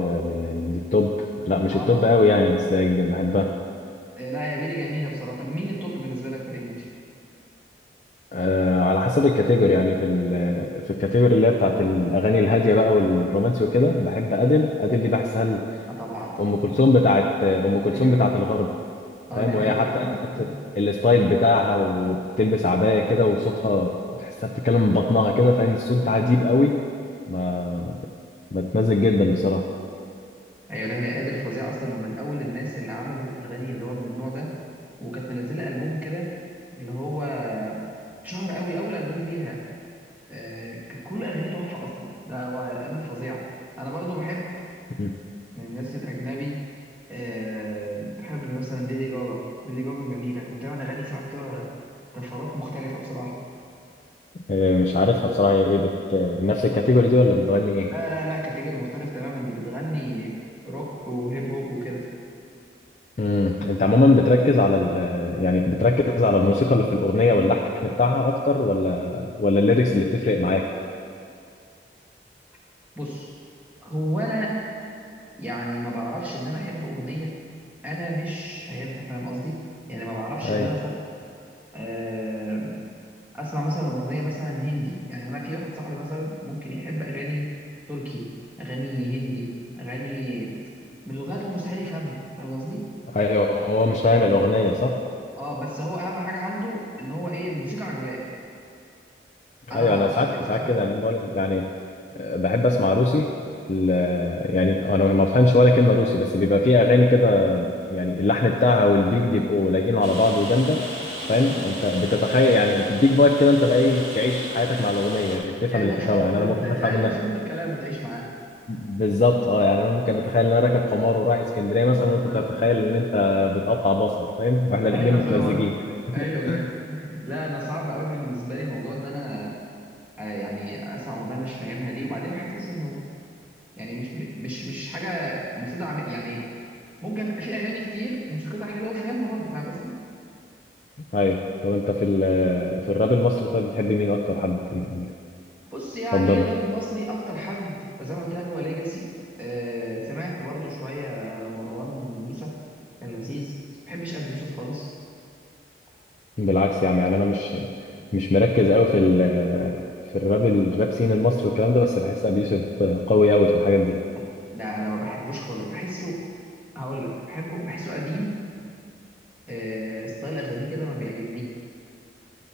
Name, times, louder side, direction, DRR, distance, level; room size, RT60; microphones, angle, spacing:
voice 1, 0.0-3.5 8.3-15.6 16.4-18.7 19.4-20.0 20.4-20.5 20.8-26.8 27.3-28.0 28.5-29.7 45.0-45.1 54.5-57.9 63.2-70.6 80.4-80.7 93.1-95.0 99.7-101.7 102.2-103.3 103.7-110.8 111.3-117.1 118.7-125.7 126.2-126.7 141.1-145.1 146.1-146.4 156.4-157.7 158.1-159.8 160.1-164.0, left 2 dB, 40° left, 1 dB, 0.4 m, -21 dB
voice 2, 1.7-2.1 4.2-6.9 16.0-16.4 17.9-18.2 19.3-20.5 26.0-26.3 30.7-34.5 35.0-36.3 36.7-37.8 38.2-39.6 40.3-43.4 43.8-44.5 45.5-46.6 47.1-51.7 52.1-53.3 57.9-60.3 60.6-62.0 73.0-73.3 73.8-74.6 75.4-77.4 77.8-79.6 79.9-81.0 81.7-82.7 83.3-87.5 87.9-88.2 88.6-89.5 89.8-90.5 91.0-92.9 95.4-98.2 99.7-100.7 111.4-111.6 115.7-118.3 122.3-122.6 124.5-124.6 124.9-129.6 130.2-133.0 133.8-136.4 137.0-139.9 145.7-149.1 149.4-152.5 153.0-153.5 153.9-154.9 157.9-158.1 164.5-166.2 166.7-168.4 169.5-171.4, equal, 10° right, -5 dB, 1.3 m, -31 dB
Rain, 110.0-115.4, equal, 40° right, 1.4 m, -35 dB
10.5 x 4.1 x 6.9 m, 2.4 s
head